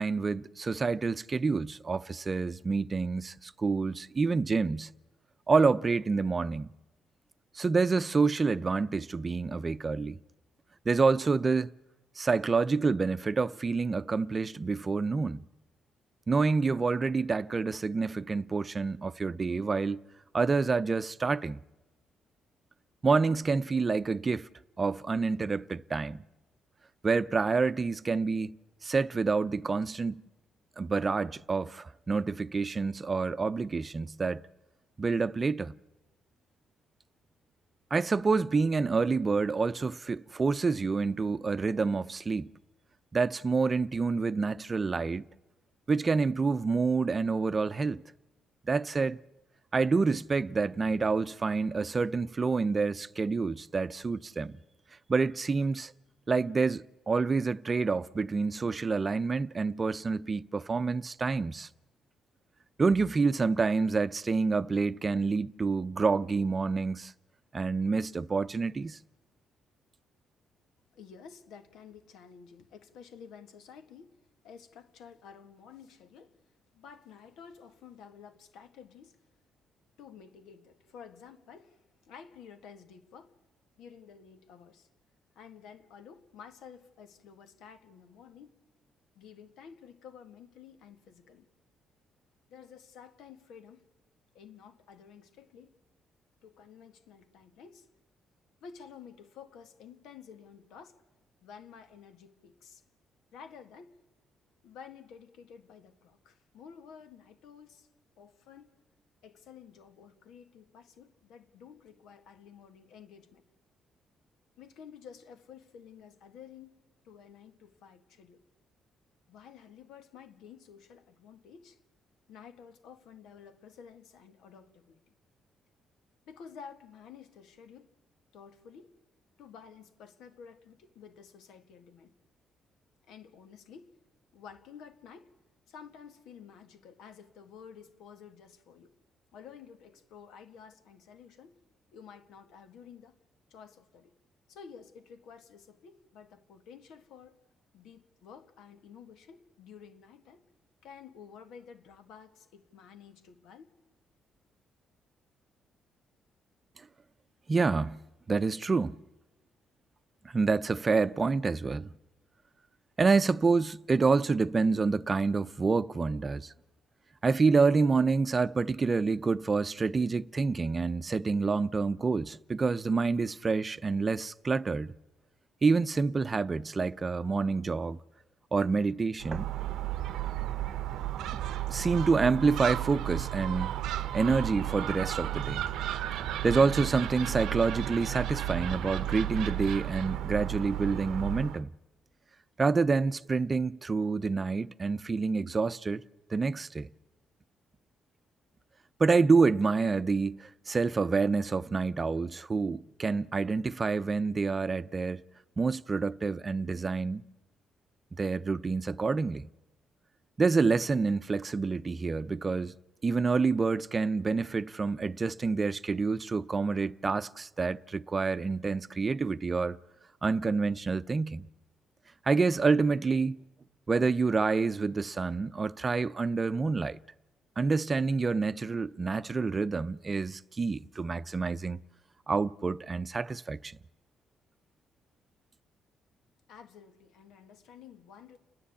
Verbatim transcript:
align with societal schedules. Offices, meetings, schools, even gyms all operate in the morning. So there's a social advantage to being awake early. There's also the psychological benefit of feeling accomplished before noon, knowing you've already tackled a significant portion of your day while others are just starting. Mornings can feel like a gift of uninterrupted time, where priorities can be set without the constant barrage of notifications or obligations that build up later. I suppose being an early bird also f- forces you into a rhythm of sleep that's more in tune with natural light, which can improve mood and overall health. That said, I do respect that night owls find a certain flow in their schedules that suits them. But it seems like there's always a trade off between social alignment and personal peak performance times. Don't you feel sometimes that staying up late can lead to groggy mornings and missed opportunities? Yes, that can be challenging, especially when society is structured around morning schedule, but night owls often develop strategies to mitigate that. For example, I prioritize deep work during the late hours and then allow myself a slower start in the morning, giving time to recover mentally and physically. There's a certain freedom in not adhering strictly to conventional timelines, which allow me to focus intensely on tasks when my energy peaks, rather than when it dedicated by the clock. Moreover, night owls often excel in job or creative pursuit that don't require early morning engagement, which can be just as fulfilling as adhering to a nine to five schedule. While early birds might gain social advantage, night owls often develop resilience and adaptability because they have to manage their schedule thoughtfully to balance personal productivity with the societal demand. And honestly, working at night sometimes feel magical as if the world is paused just for you, allowing you to explore ideas and solutions you might not have during the choice of the day. So yes, it requires discipline, but the potential for deep work and innovation during nighttime can overweigh the drawbacks it managed to well. Yeah, that is true. And that's a fair point as well. And I suppose it also depends on the kind of work one does. I feel early mornings are particularly good for strategic thinking and setting long term goals because the mind is fresh and less cluttered. Even simple habits like a morning jog or meditation seem to amplify focus and energy for the rest of the day. There's also something psychologically satisfying about greeting the day and gradually building momentum, rather than sprinting through the night and feeling exhausted the next day. But I do admire the self awareness of night owls who can identify when they are at their most productive and design their routines accordingly. There's a lesson in flexibility here because even early birds can benefit from adjusting their schedules to accommodate tasks that require intense creativity or unconventional thinking. I guess ultimately, whether you rise with the sun or thrive under moonlight, understanding your natural natural rhythm is key to maximizing output and satisfaction. Absolutely, and understanding one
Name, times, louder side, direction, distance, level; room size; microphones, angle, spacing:
voice 1, 0.0-4.9 5.5-6.7 7.5-10.2 10.9-11.7 12.2-15.4 16.3-20.0 20.3-21.6 23.0-24.5 24.8-26.2 27.0-28.6 28.8-30.2 30.8-34.4 35.0-35.7 37.9-42.5 43.1-45.2 45.9-48.0 48.7-49.2 49.7-54.6 55.1-55.9 56.3-61.7 62.8-67.1 67.5-69.0 157.5-158.0 158.3-159.0 160.2-161.9 163.0-166.5 167.2-174.9 175.6-178.0 178.5-179.5 181.7-183.7 184.1-185.7 186.4-191.7 192.6-196.0 196.3-196.9 199.0-205.2 205.6-207.2 208.1-209.5 210.4-212.7 213.0-219.8 220.2-221.5 222.3-223.4 223.9-227.0 227.6-231.8 232.3-233.8, right 4 dB, 30° right, 0.6 m, -28 dB
voice 2, 70.9-74.2 74.4-76.4 76.7-79.2 80.0-83.4 83.8-84.9 85.4-88.6 89.2-91.5 92.5-93.9 94.3-95.8 96.4-97.9 98.6-101.0 101.4-102.8 103.3-103.9 104.6-107.9 108.2-108.8 109.2-113.4 114.6-116.8 117.0-118.4 119.3-121.8 122.3-125.0 126.3-127.9 128.3-128.9 129.4-132.1 133.0-133.9 134.3-135.3 135.7-138.9 139.3-141.6 141.9-143.1 143.5-144.1 144.5-147.4 147.7-150.4 150.8-153.7 236.5-238.4, left 7 dB, 85° left, 1.7 m, -52 dB
Gull seagull, 179.2-191.6, right 13 dB, 85° right, 0.7 m, -33 dB
30.0 x 10.5 x 8.5 m
cardioid pair, 90°, 0 cm